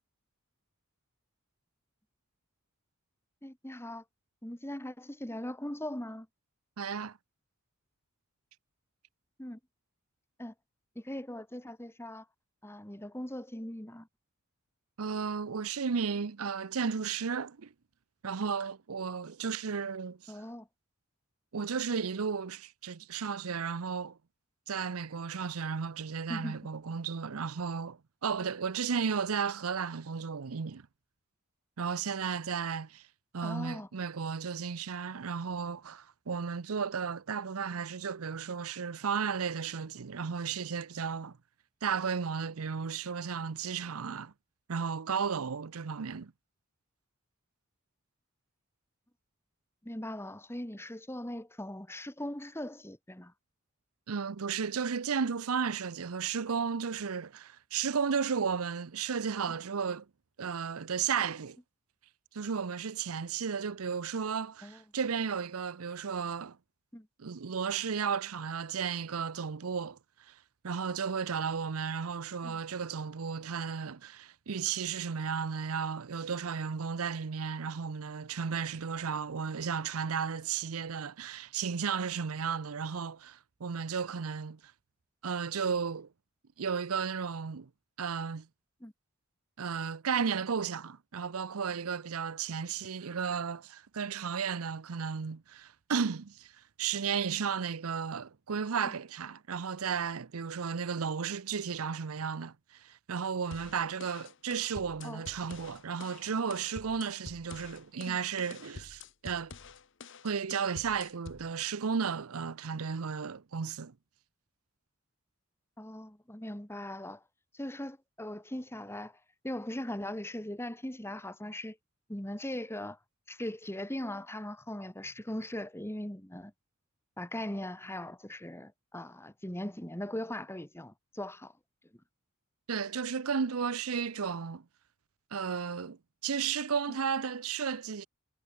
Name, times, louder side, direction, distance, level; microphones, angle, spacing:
voice 1, 3.4-4.0 4.4-6.3 9.4-9.6 10.4-10.5 11.0-12.3 12.6-14.1 20.3-20.7 26.3-26.6 33.4-33.9 49.8-53.3 64.6-64.8 66.9-67.1 72.4-72.6 88.8-88.9 98.8-98.9 105.0-105.2 108.1-108.2 115.8-117.2 117.5-119.2 119.4-121.8 122.1-123.0 123.3-126.5 127.2-131.5 136.9-137.0, left 1 dB, 10° left, 1.9 m, -40 dB
voice 2, 6.8-7.2 15.0-17.7 18.2-20.3 21.5-24.2 24.7-30.9 31.8-33.0 33.3-41.4 41.8-44.3 44.7-46.3 54.1-60.0 60.4-61.6 62.3-66.6 67.2-70.0 70.6-84.6 85.2-86.1 86.6-87.7 88.0-88.5 89.6-96.5 96.8-102.5 102.8-109.5 110.2-113.9 132.7-134.6 135.3-136.0 136.2-138.1, right 6 dB, 85° right, 0.7 m, -34 dB
sound 1, 103.5-111.5, left 4 dB, 60° left, 1.1 m, -48 dB
head